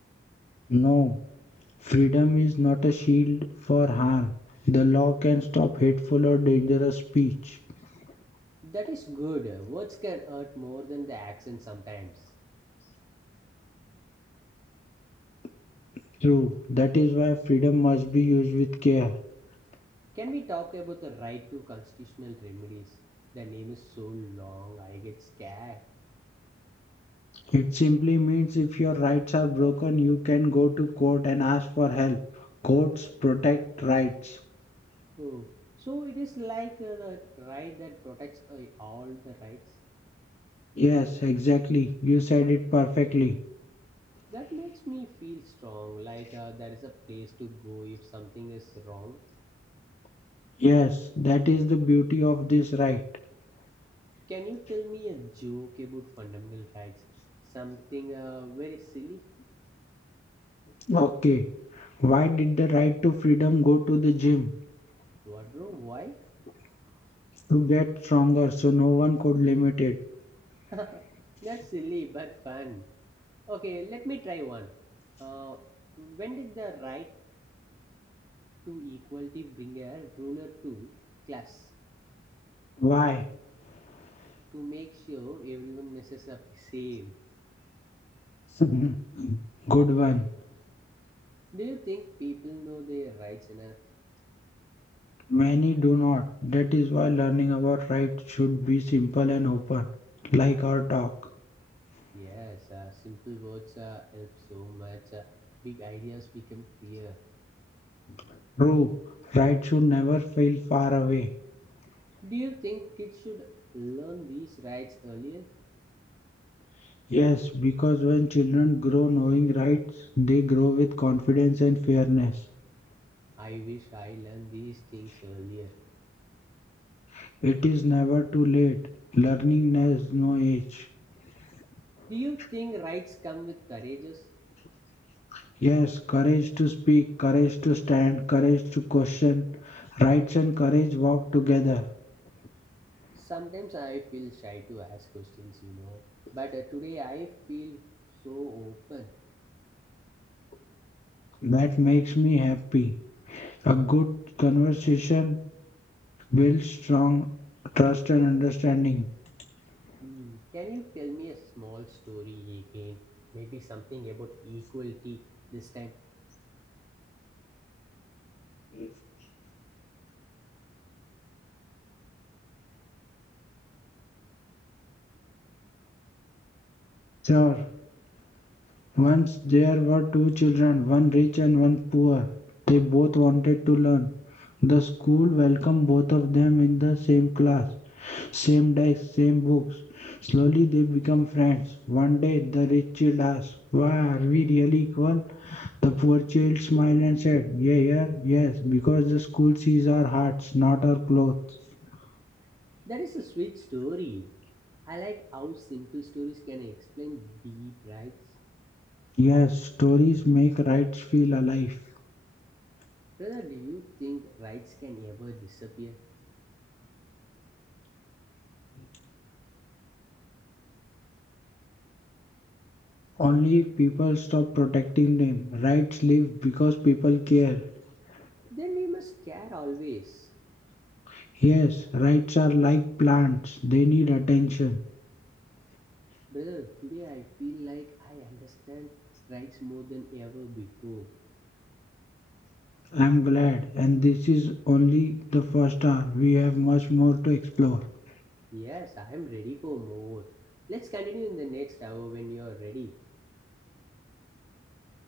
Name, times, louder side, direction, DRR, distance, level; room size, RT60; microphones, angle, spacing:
voice 1, 0.7-1.2 1.8-4.3 4.6-7.6 16.2-19.1 27.5-34.4 40.8-43.4 50.6-53.0 60.9-61.4 61.7-64.5 67.5-69.9 82.8-83.3 88.5-89.4 89.7-90.3 95.3-99.9 100.2-101.1 108.6-108.9 109.3-111.3 117.1-122.4 127.1-128.8 129.1-130.9 135.3-141.8 151.4-152.9 153.3-155.4 156.3-157.3 157.7-159.1 168.7-168.9 177.2-177.7 178.9-182.3 182.7-184.1 184.3-187.7 188.0-201.6 209.2-211.8 223.2-227.6 228.1-228.3 231.1-234.8 242.9-247.8, left 2 dB, 35° left, 7 dB, 0.5 m, -23 dB
voice 2, 8.6-12.3 20.1-23.0 23.3-25.8 35.2-35.5 35.8-39.8 44.3-49.2 54.3-57.0 57.4-59.2 65.2-66.2 70.7-71.0 71.4-72.8 73.5-74.7 75.2-75.6 76.0-77.1 78.7-80.9 81.3-81.7 84.5-87.1 91.5-93.8 102.1-105.3 105.6-107.2 112.2-115.5 123.4-125.8 132.1-134.3 143.1-146.0 146.3-147.8 148.1-149.1 160.0-163.0 163.3-165.2 165.5-166.0 202.9-204.3 204.9-208.4 213.2-216.0 228.5-230.3 236.3-238.9 239.3-241.1 248.5-250.3 250.7-252.9, right 1 dB, 20° right, 4 dB, 0.6 m, -39 dB
15.5 x 15.0 x 2.2 m, 0.84 s
head